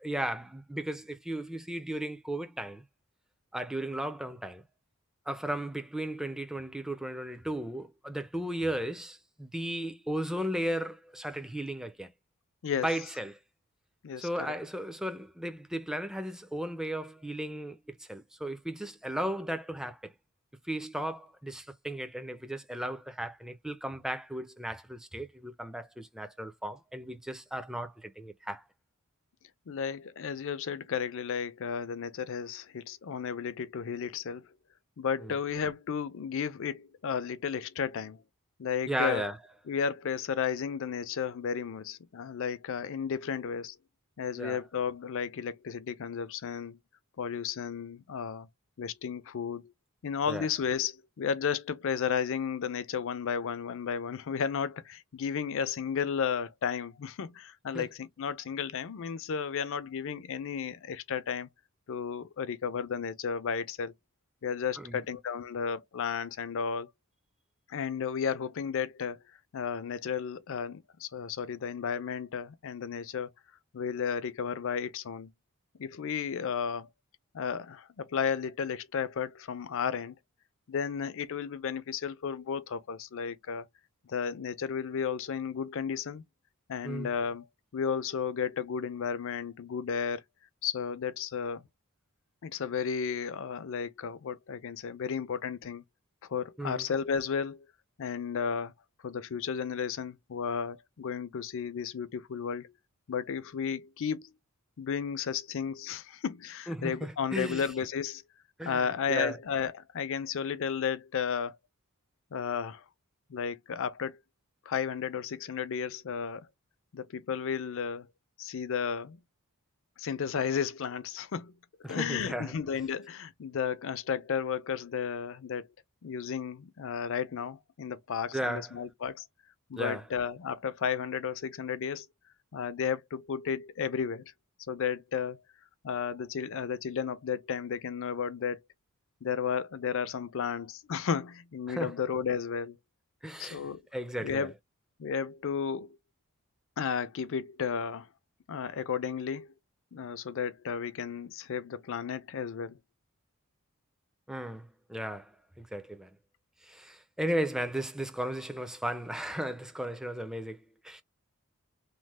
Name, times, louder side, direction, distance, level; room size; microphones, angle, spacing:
voice 1, 0.0-2.8 3.5-4.6 5.3-12.1 12.8-13.4 14.2-20.1 20.7-28.6 35.2-35.3 38.9-39.4 44.4-44.6 50.3-50.5 57.7-57.9 64.8-65.0 86.8-87.1 96.6-96.9 106.7-107.7 108.6-109.4 121.8-122.5 128.3-128.7 129.8-130.0 141.7-141.9 143.2-143.6 143.9-144.5 154.3-156.1 156.6-161.0, right 1 dB, 5° right, 0.4 m, -35 dB
voice 2, 14.0-14.5 29.7-34.5 35.0-38.2 38.6-39.2 39.7-43.8 44.2-46.8 47.2-48.5 48.8-49.7 50.0-61.5 61.9-63.9 64.4-66.9 67.7-69.2 69.5-73.3 73.7-75.3 75.8-76.9 77.3-80.2 80.7-83.7 84.1-86.2 86.7-87.5 87.7-90.2 90.6-91.7 92.4-95.8 96.3-97.7 98.0-98.7 99.0-102.7 103.1-104.3 104.8-108.2 108.6-111.6 112.3-112.8 113.3-114.2 114.7-116.5 116.9-118.1 118.4-119.2 120.0-121.5 121.9-125.7 126.0-129.2 129.7-132.1 132.5-134.2 134.7-135.4 135.8-138.6 139.2-142.8 143.4-143.8 144.2-144.5 145.0-146.0 146.8-148.1 148.5-149.5 149.9-152.8, left 7 dB, 60° left, 0.4 m, -33 dB
3.1 x 2.0 x 3.3 m
head